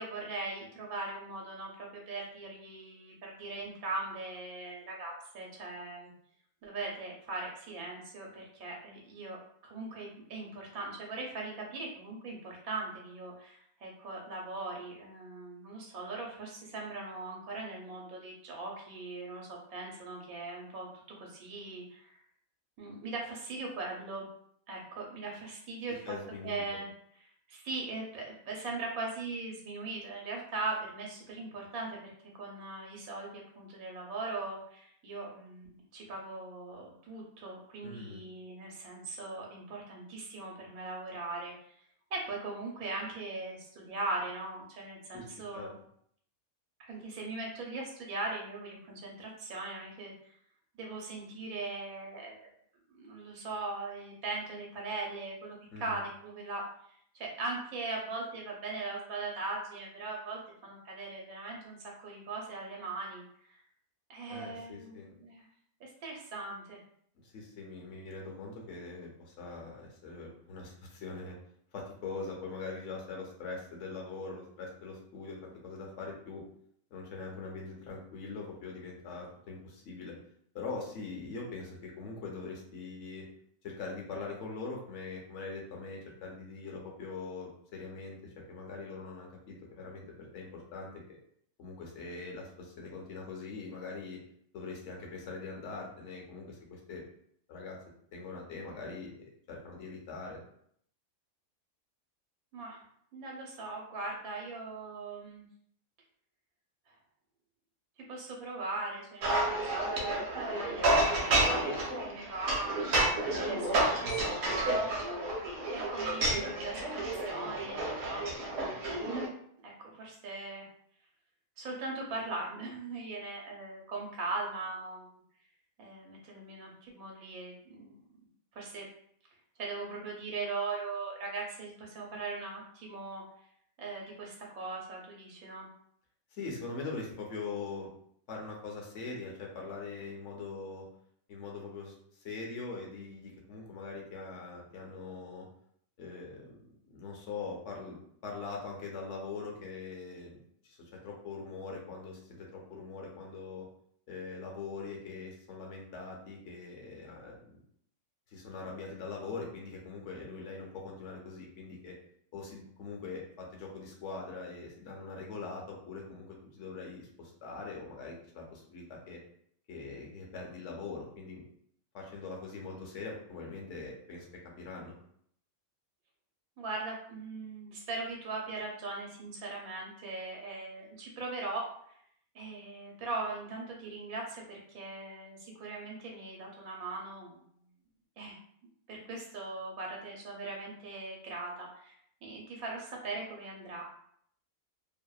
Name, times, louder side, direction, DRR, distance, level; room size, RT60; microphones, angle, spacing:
voice 1, 0.0-6.1 6.6-9.4 9.6-20.9 21.2-22.2 22.8-24.3 24.7-26.1 26.4-26.9 27.5-32.1 32.4-41.5 42.1-45.7 46.8-50.3 50.7-52.5 52.9-56.6 57.1-63.6 64.1-65.5 65.8-66.8 102.5-102.8 103.1-105.5 106.9-107.0 108.1-114.9 115.7-119.0 119.6-120.7 121.6-125.1 125.8-128.0 128.5-128.9 129.6-133.2 133.8-135.7 176.6-181.6 181.9-182.0 182.3-187.4 188.2-188.4 188.9-191.9 192.2-193.9, right 3 dB, 90° right, -1 dB, 1.1 m, -40 dB
voice 2, 25.9-26.6 37.8-38.2 45.1-45.3 45.5-45.7 55.7-56.0 64.3-65.1 67.2-71.4 71.7-76.4 76.9-80.1 80.5-83.3 83.6-88.2 88.5-91.2 91.6-94.2 94.5-97.0 97.5-97.8 98.1-100.4 136.3-137.9 138.3-140.8 141.3-145.5 146.0-146.6 146.9-148.0 148.2-153.7 154.1-157.6 158.3-161.9 162.3-169.2 169.7-171.4 171.9-174.3 174.6-174.9, left 4 dB, 65° left, -1 dB, 0.9 m, -42 dB
sound 1, 109.2-119.3, right 1 dB, 75° right, 1.0 m, -30 dB
2.7 x 2.0 x 2.3 m, 0.67 s
omnidirectional pair, 1.5 m